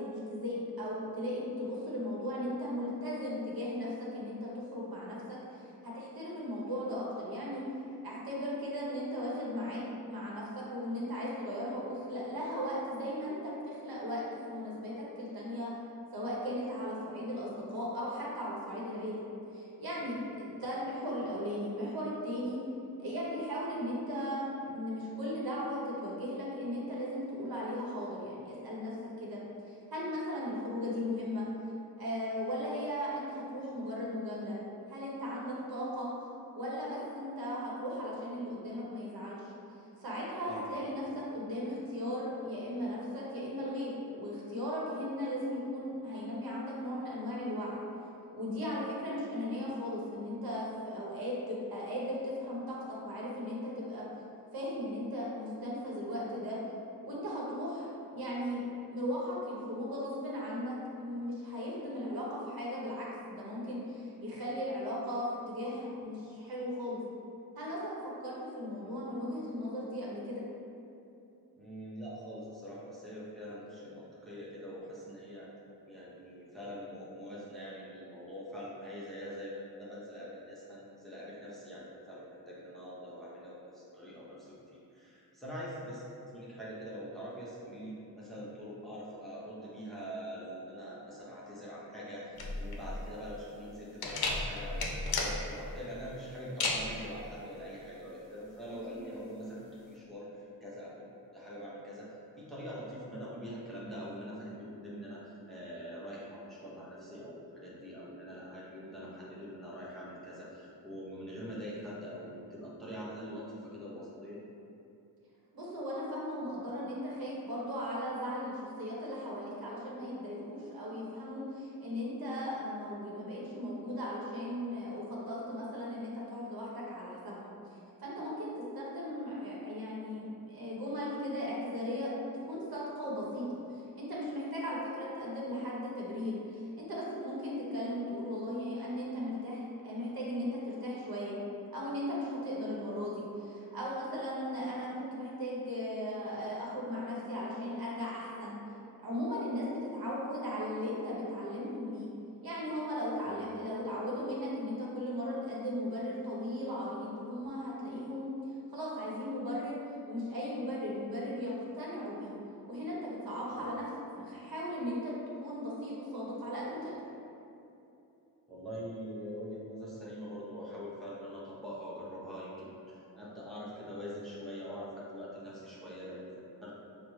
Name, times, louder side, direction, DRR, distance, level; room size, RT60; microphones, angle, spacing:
voice 1, 0.0-7.6 8.0-15.7 16.1-19.2 19.5-22.6 23.0-29.4 29.7-31.5 32.0-34.6 34.9-36.1 36.5-39.5 40.0-47.8 48.3-52.8 53.0-54.1 54.5-56.6 57.0-67.0 67.6-70.4 98.9-99.0 115.5-127.5 128.0-141.4 141.7-148.6 149.0-152.1 152.4-158.3 158.7-159.8 160.1-162.4 162.7-163.8 164.2-165.1 165.4-167.0, equal, 70° right, -5 dB, 0.9 m, -37 dB
voice 2, 40.5-40.9 71.6-75.5 75.9-86.0 86.3-101.0 101.3-102.1 102.4-114.4 153.2-153.4 163.5-163.6 168.5-176.3 176.6-176.7, equal, ahead, -7 dB, 0.7 m, -44 dB
sound 1, 92.3-99.9, left 3 dB, 75° left, 0.6 m, -35 dB
5.0 x 2.1 x 3.1 m, 2.8 s
wide cardioid pair, 100°, 37 cm